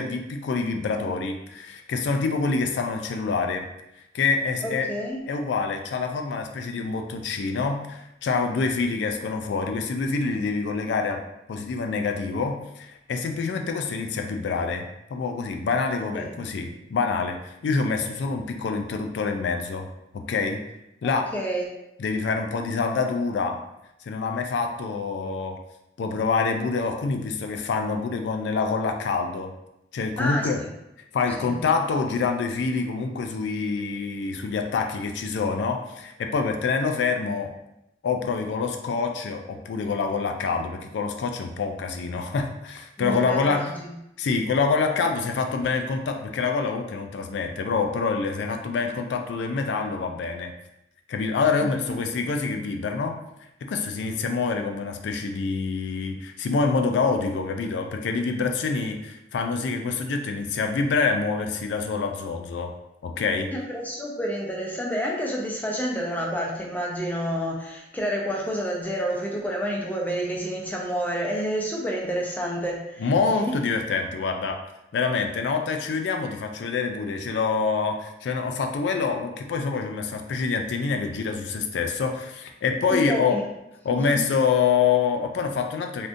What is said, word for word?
di piccoli vibratori, che sono tipo quelli che stanno nel cellulare, che è, Ok. è- è uguale, c'ha la forma una specie di un bottoncino, c'ha due fili che escono fuori, questi due fili li devi collegare al positivo e al negativo e semplicemente questo inizia a vibrare, proprio così, banale come Sì. così, banale. Io ci ho messo solo un piccolo interruttore in mezzo, ok? Ok. Là devi fare un po' di saldatura, se non l'ha mai fatto puoi provare pure, alcuni ho visto che fanno pure con la colla a caldo, cioè Ah, sì. comunque fai il Sì. contatto girando i fili comunque sui- sugli attacchi che ci sono e poi per tenerlo fermo o provi con lo scotch oppure con la colla a caldo, perché con lo scotch è un po' un casino, però con la Eh, immagino. colla... Sì, con la colla a caldo se hai fatto bene il contatto, perché la colla comunque non trasmette, però, però se hai fatto bene il contatto del metallo va bene. Capito? Allora io ho messo questi cosi che vibrano e questo si inizia a muovere come una specie di... si muove in modo caotico, capito? Perché le vibrazioni fanno sì che questo oggetto inizi a vibrare e a muoversi da solo a zozzo, ok? Sembra super interessante e anche soddisfacente da una parte, immagino creare qualcosa da zero, lo fai tu con le mani tue, vedi che si inizia a muovere, è super interessante. Molto divertente, guarda, veramente. Una volta che ci vediamo ti faccio vedere pure, ce l'ho, cioè, no, ho fatto quello che poi sopra ci ho messo una specie di antennina che gira su se stesso e poi Ok. ho, ho messo, ho poi ho fatto un altro che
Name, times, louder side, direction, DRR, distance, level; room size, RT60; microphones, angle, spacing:
voice 1, 0.0-3.7 4.1-4.9 5.3-11.2 11.5-19.9 20.1-20.6 21.0-21.3 22.0-23.6 24.1-25.6 26.0-29.5 29.9-30.6 31.1-37.5 38.0-43.6 44.2-50.5 51.1-53.2 53.6-62.7 63.0-63.5 73.0-74.6 74.9-83.4 83.8-86.1, left 4 dB, 75° left, 5 dB, 0.3 m, -26 dB
voice 2, 4.6-5.3 16.1-16.4 21.0-21.7 30.2-30.7 31.4-31.5 43.0-43.9 51.6-51.7 63.5-73.1 73.5-73.6 82.9-83.4 83.9-84.2, equal, 10° left, -2 dB, 0.4 m, -29 dB
3.5 x 2.4 x 2.5 m, 0.86 s
head